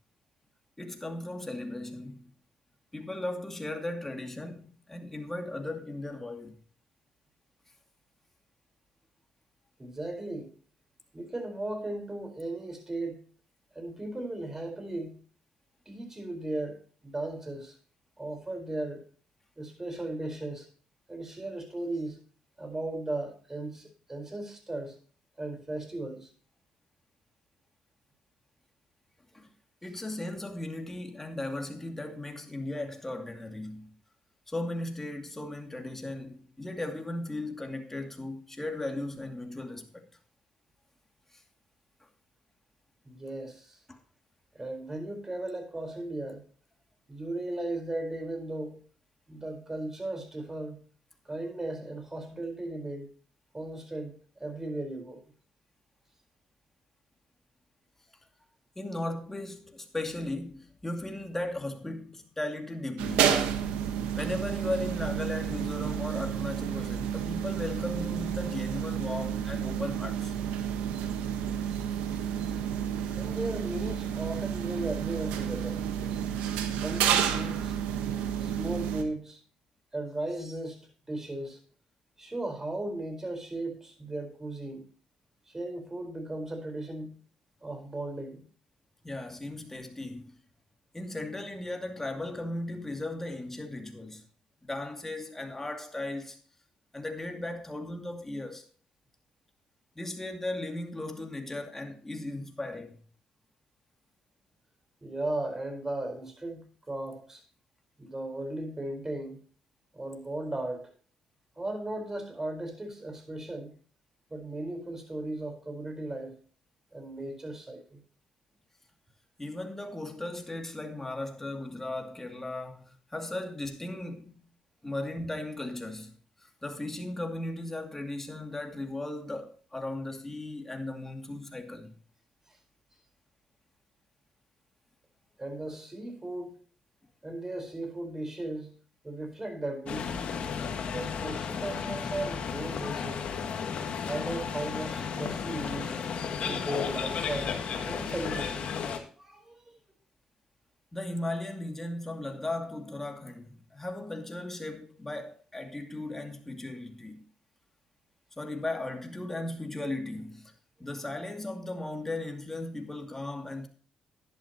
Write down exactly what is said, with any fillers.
It's come from celebration. People love to share their tradition and invite other in their world. Exactly. You can walk into any state and people will happily teach you their dances, offer their special dishes, and share stories about the ans- ancestors and festivals. It's a sense of unity and diversity that makes India extraordinary. So many states, so many traditions, yet everyone feels connected through shared values and mutual respect. Yes, and when you travel across India, you realize that even though the cultures differ, kindness and hospitality remain constant everywhere you go. In Northeast, especially, you feel that hospitality deeply. Whenever you are in Nagaland, Mizoram, or Arunachal Pradesh, the people welcome you with a genuine warmth and open hearts. And their meals often bring everyone together. Bundle sweets, small sweets, and rice-based dishes show how nature shapes their cuisine. Sharing food becomes a tradition of bonding. Yeah, seems tasty. In central India, the tribal community preserve the ancient rituals, dances, and art styles, and they date back thousands of years. This way, they're living close to nature and is inspiring. Yeah, and the instant crafts, the early painting, or god art are not just artistic expression but meaningful stories of community life and nature cycle. Even the coastal states like Maharashtra, Gujarat, Kerala have such distinct maritime cultures. The fishing communities have traditions that revolve the, around the sea and the monsoon cycle. And the seafood and their seafood dishes reflect that beauty. The spicy tacos are more delicious, highlight how much zesty is in their lifestyle and celebrations. The Himalayan region from Ladakh to Uttarakhand have a cultural shaped by attitude and spirituality. Sorry, by altitude and spirituality. The silence of the mountain influence people calm and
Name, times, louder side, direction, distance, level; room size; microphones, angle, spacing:
voice 1, 0.8-2.3 2.9-6.5 29.3-29.5 29.8-33.9 34.5-40.1 41.3-41.4 43.9-44.0 58.8-63.5 64.2-70.3 89.0-90.4 90.9-94.2 94.6-96.4 96.9-98.6 100.0-103.0 119.4-124.5 124.8-126.1 126.4-131.9 150.9-157.2 158.4-160.5 160.8-163.7, left 2 dB, 15° left, 2.5 m, -37 dB
voice 2, 9.8-10.5 11.1-13.2 13.7-15.2 15.9-17.8 18.2-19.0 19.6-20.7 21.1-22.2 22.6-25.0 25.4-26.3 43.0-43.8 44.5-46.4 47.1-48.8 49.3-50.8 51.2-53.1 53.5-55.2 73.2-75.8 76.7-77.7 78.4-79.4 79.9-81.6 82.2-84.8 85.5-87.2 87.6-88.4 105.0-107.4 108.0-109.4 109.9-110.9 111.6-113.7 114.3-116.4 116.9-118.0 135.4-136.5 137.2-138.8 139.0-140.3 140.9-143.3 144.0-145.9 146.4-147.6 147.8-148.8 149.2-149.8, right 2 dB, 20° right, 4.5 m, -36 dB
sound 1, 63.0-79.0, right 8 dB, 90° right, 1.2 m, -30 dB
sound 2, 139.9-149.0, left 6 dB, 60° left, 1.7 m, -33 dB
11.5 x 11.0 x 3.0 m
supercardioid pair, 70°, 2 cm